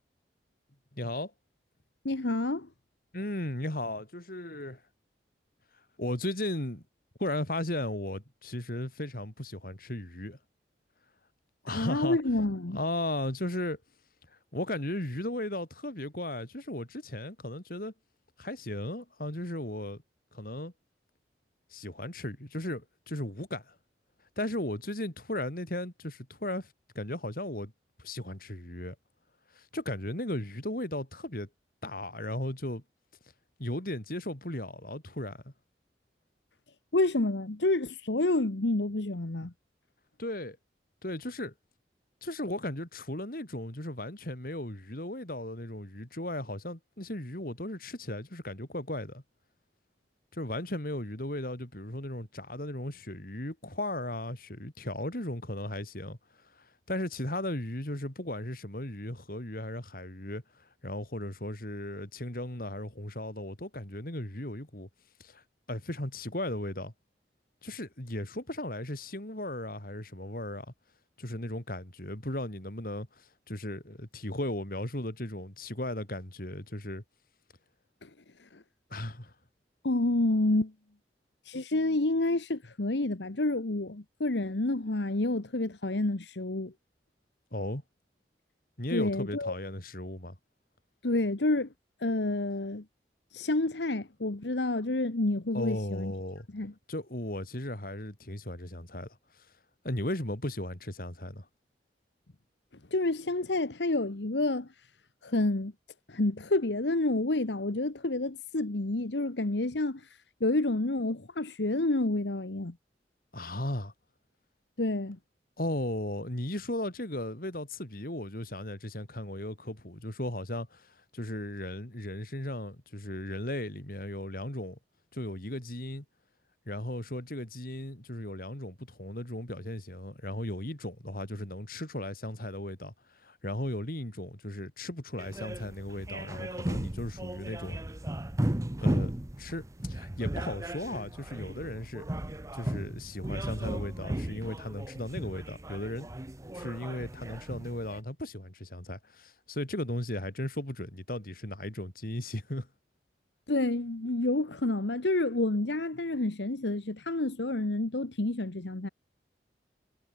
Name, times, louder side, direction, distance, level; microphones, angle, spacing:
voice 1, 0.9-1.3 3.1-4.8 6.0-6.8 7.2-10.4 11.7-12.2 12.7-13.8 14.5-17.9 18.4-20.0 20.3-20.7 21.7-23.7 24.4-26.7 26.9-27.7 28.0-29.0 29.5-31.5 31.8-32.8 33.6-35.5 40.2-40.6 41.0-41.5 42.2-49.2 50.3-56.2 56.5-64.9 65.2-65.4 65.7-66.9 67.6-70.7 71.2-77.0 78.9-79.3 87.5-87.8 88.8-90.4 95.5-96.5 96.9-99.5 99.8-101.5 113.3-113.9 115.6-124.8 125.1-126.0 126.7-132.9 133.2-137.8 138.8-139.1 139.4-142.1 142.5-146.1 146.5-152.7, left 1 dB, 55° left, 4.1 m, -36 dB
voice 2, 2.0-2.7 11.6-12.8 36.9-39.5 78.0-78.1 78.4-78.6 79.8-80.7 81.4-86.7 88.9-89.5 91.0-91.7 92.0-92.8 93.3-96.1 96.5-96.7 102.9-104.7 105.2-105.7 106.1-112.8 114.8-115.2 153.5-158.9, left 2 dB, 85° left, 1.4 m, -29 dB
sound 1, 135.2-148.0, right 1 dB, 20° right, 0.8 m, -36 dB
head